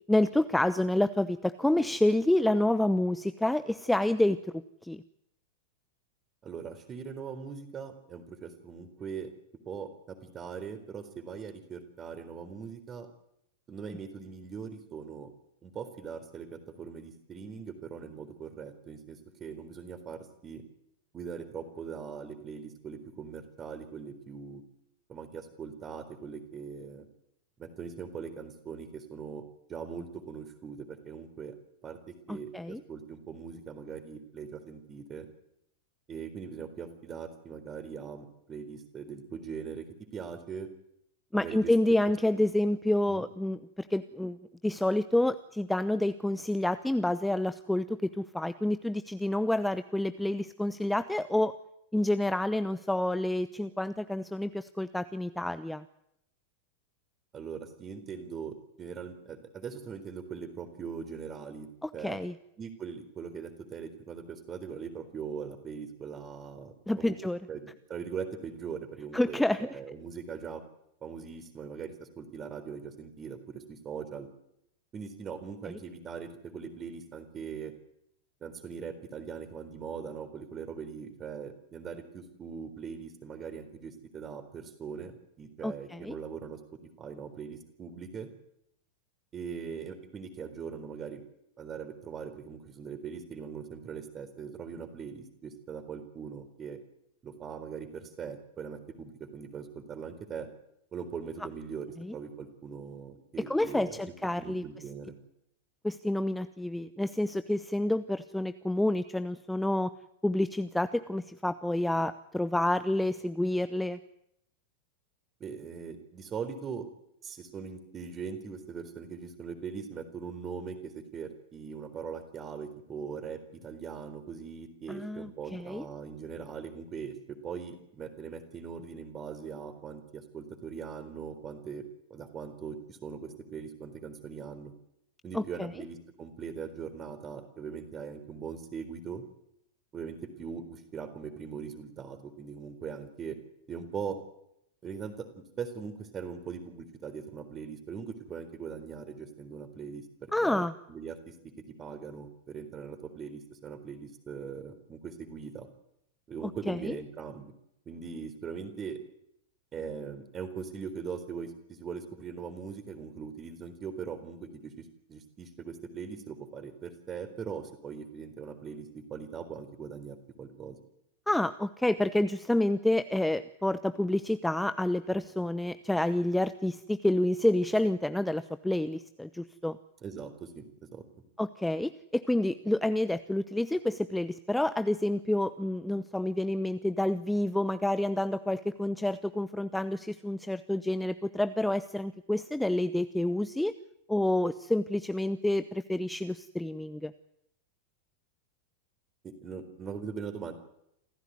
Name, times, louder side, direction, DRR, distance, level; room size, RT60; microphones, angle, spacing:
voice 1, 0.1-5.0 32.3-32.8 41.3-44.4 44.6-51.5 51.9-55.8 61.8-62.3 66.9-67.4 69.1-69.7 75.7-75.8 85.6-86.1 102.0-102.1 103.5-104.6 105.8-109.9 110.2-114.0 124.9-125.8 135.3-135.7 150.3-150.7 156.7-157.0 171.3-179.8 181.4-193.7 194.1-197.1, left 1 dB, 5° left, 13 dB, 0.8 m, -29 dB
voice 2, 6.4-9.3 9.7-13.1 13.7-15.3 15.6-20.6 21.1-24.6 25.1-27.1 27.6-29.4 29.7-31.5 31.8-32.0 32.3-35.3 36.1-39.9 40.1-40.7 41.3-41.7 42.4-42.5 43.1-43.2 57.3-61.7 61.9-62.2 62.6-67.2 67.5-70.6 71.0-74.3 74.9-77.7 78.4-85.1 85.4-86.6 87.0-88.3 89.3-91.2 91.6-96.8 97.2-100.5 100.9-101.9 102.1-104.0 104.4-105.1 115.4-116.9 117.2-127.1 127.4-131.8 132.1-134.7 135.2-139.2 139.9-143.4 143.7-144.2 144.8-151.3 151.8-155.7 156.3-157.5 157.9-159.0 159.7-170.8 180.0-181.0 199.4-200.5, right 6 dB, 25° right, 10 dB, 4.0 m, -41 dB
28.0 x 15.5 x 9.5 m, 0.79 s
figure-of-eight pair, 90°, 0 cm